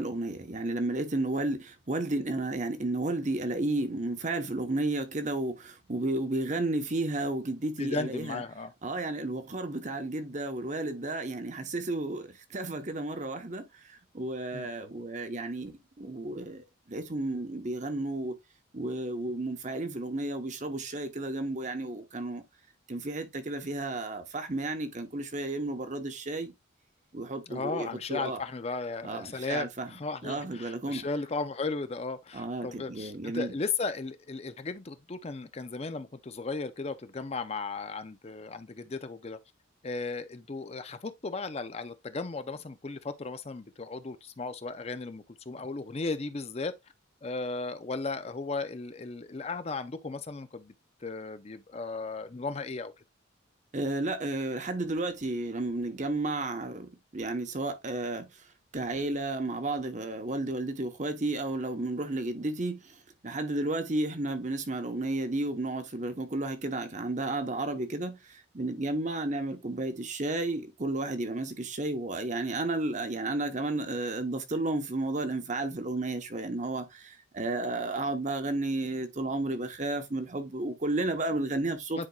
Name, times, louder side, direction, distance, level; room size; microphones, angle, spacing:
voice 1, 0.0-8.4 8.8-18.4 18.7-22.4 22.9-26.5 27.1-28.4 29.0-29.9 30.2-31.0 32.3-33.5 53.7-58.3 58.7-63.0 63.2-82.1, right 2 dB, 40° right, 1.0 m, -32 dB
voice 2, 7.8-8.7 14.5-14.7 27.5-39.4 39.8-46.7 47.2-50.7 51.0-52.9 81.9-82.1, left 3 dB, 30° left, 0.5 m, -36 dB
9.7 x 4.5 x 2.3 m
head